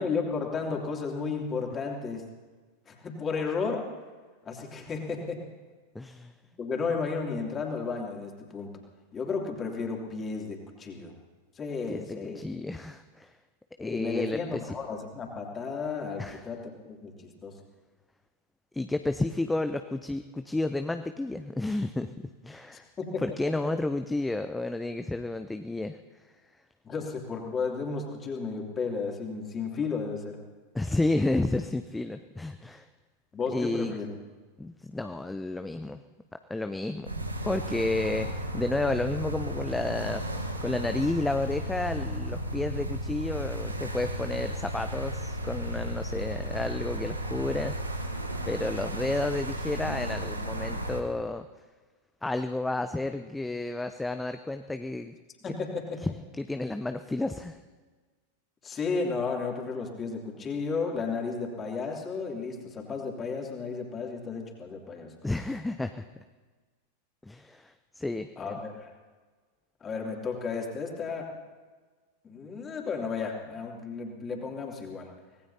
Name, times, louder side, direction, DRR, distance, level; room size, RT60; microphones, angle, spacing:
voice 1, 0.0-2.2 2.9-3.9 4.4-5.4 6.6-8.7 9.1-11.1 11.6-12.4 13.8-17.6 22.7-23.7 26.8-30.4 33.3-34.1 55.4-56.0 58.6-65.1 68.4-68.9 69.8-71.3 72.2-75.1, left 4 dB, 20° left, 0 dB, 2.9 m, -33 dB
voice 2, 5.9-6.3 11.9-13.3 13.8-14.7 16.2-16.4 18.7-22.8 23.2-26.0 30.7-32.9 33.5-33.9 34.6-36.0 36.5-48.2 48.5-51.5 52.2-55.1 56.0-57.6 65.2-66.0 67.2-68.6, left 2 dB, 5° left, 8 dB, 0.6 m, -31 dB
sound 1, 37.1-51.0, right 1 dB, 85° right, 1.5 m, -34 dB
25.0 x 18.5 x 2.8 m, 1.4 s
figure-of-eight pair, 90°, 0 cm